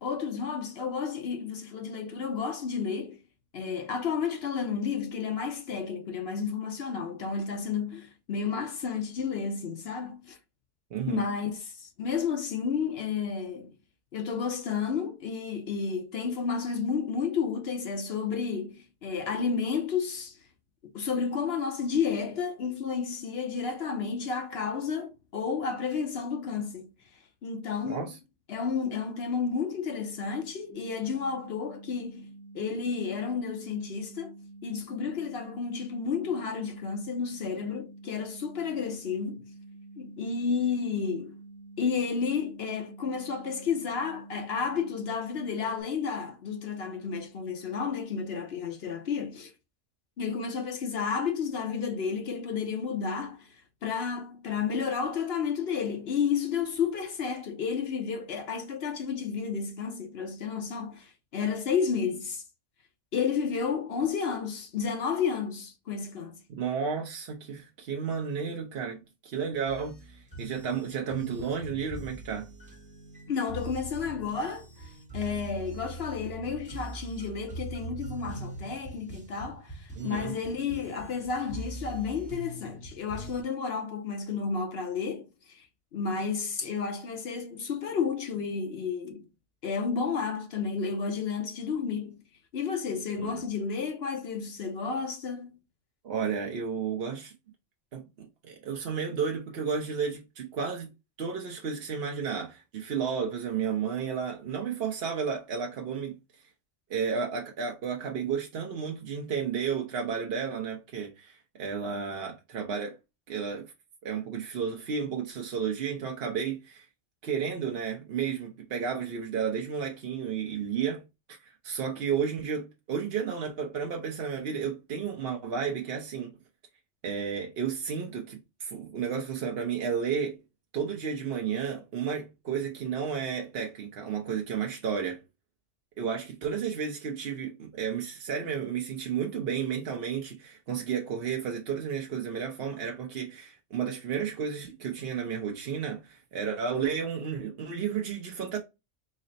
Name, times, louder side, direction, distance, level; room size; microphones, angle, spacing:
voice 1, 0.0-3.2 3.5-10.4 11.1-13.7 14.1-20.4 20.9-26.9 27.4-28.1 28.5-34.3 34.6-39.4 40.0-41.3 41.8-49.5 50.2-62.4 63.1-66.4 73.3-74.7 75.1-85.6 85.9-89.2 89.6-92.2 92.5-95.6, left 6 dB, 60° left, 0.9 m, -31 dB
voice 2, 10.9-11.2 27.9-28.2 66.6-72.5 80.0-80.3 93.2-93.5 96.0-97.3 97.9-100.9 101.2-106.1 106.9-113.0 113.3-113.7 114.0-116.9 117.2-121.0 121.3-121.4 121.6-126.3 127.0-130.4 130.7-135.2 136.0-148.6, right 6 dB, 60° right, 0.8 m, -32 dB
sound 1, 30.7-45.8, right 2 dB, 30° left, 0.9 m, -48 dB
sound 2, 69.7-83.4, right 2 dB, 5° right, 0.9 m, -42 dB
4.1 x 2.1 x 3.8 m
omnidirectional pair, 1.3 m